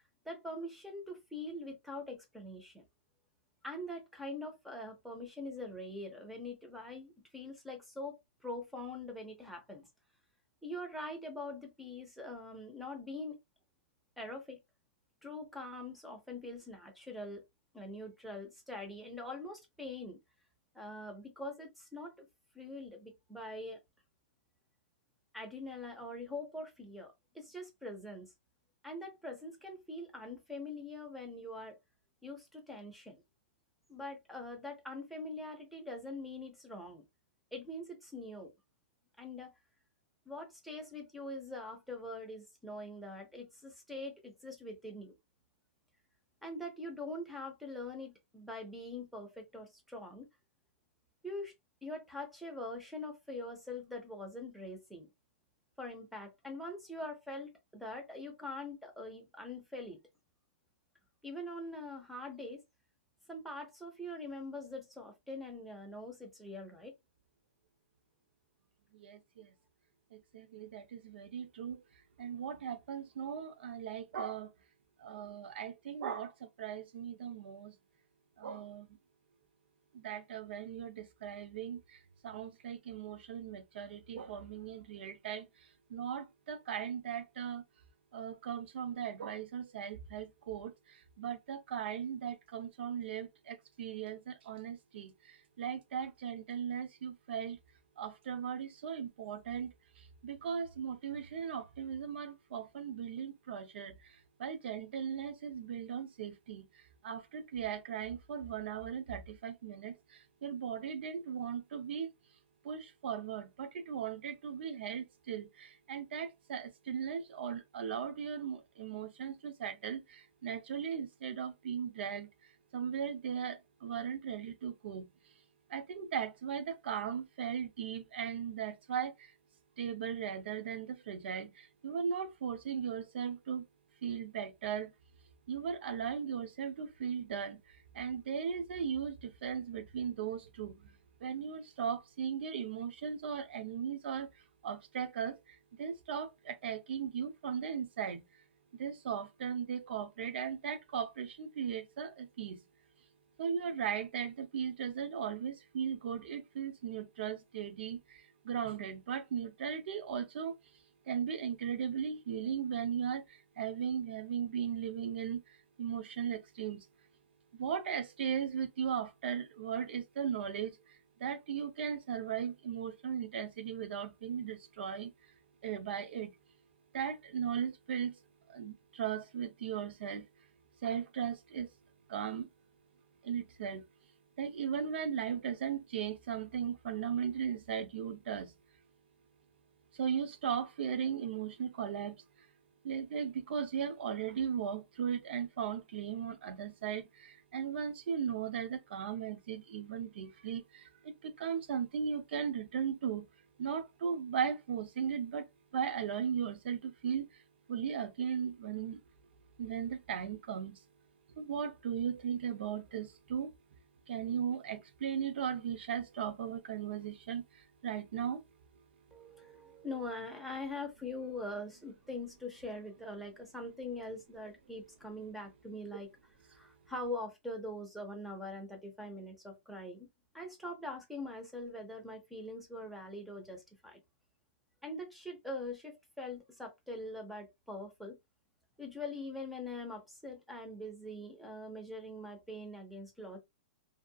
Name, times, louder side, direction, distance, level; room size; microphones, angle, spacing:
voice 1, 0.2-2.8 3.6-9.9 10.6-13.4 14.2-14.6 15.2-17.4 17.7-20.2 20.7-22.2 22.5-23.8 25.3-28.3 28.8-31.8 32.2-33.2 33.9-37.0 37.5-38.5 39.2-39.5 40.3-45.1 46.4-50.3 51.2-51.5 51.8-55.1 55.8-60.0 61.2-62.6 63.3-66.9 219.1-226.1 226.5-230.1 230.3-234.0 234.8-238.2 238.8-243.4, left 1 dB, ahead, 0.6 m, -43 dB
voice 2, 68.9-69.5 70.1-71.8 72.2-74.5 75.0-77.7 78.4-79.0 79.9-82.0 82.2-85.5 85.9-87.6 88.1-97.6 98.0-99.7 100.2-104.0 104.4-106.7 107.0-112.1 112.6-122.3 122.7-125.0 125.7-129.3 129.8-133.6 134.0-134.9 135.5-137.6 137.9-140.9 141.2-144.3 144.6-148.2 148.8-152.6 153.4-160.6 161.1-166.9 167.5-170.8 171.2-175.1 175.6-176.3 176.9-178.1 178.5-180.3 180.8-181.7 182.1-182.5 183.2-183.8 184.4-188.5 189.9-192.2 192.8-203.3 203.6-205.4 205.7-207.3 207.7-209.0 209.6-210.8 211.4-213.5 214.1-218.4, right 8 dB, 65° right, 0.6 m, -37 dB
2.7 x 2.4 x 2.2 m
hypercardioid pair, 160°, 6 cm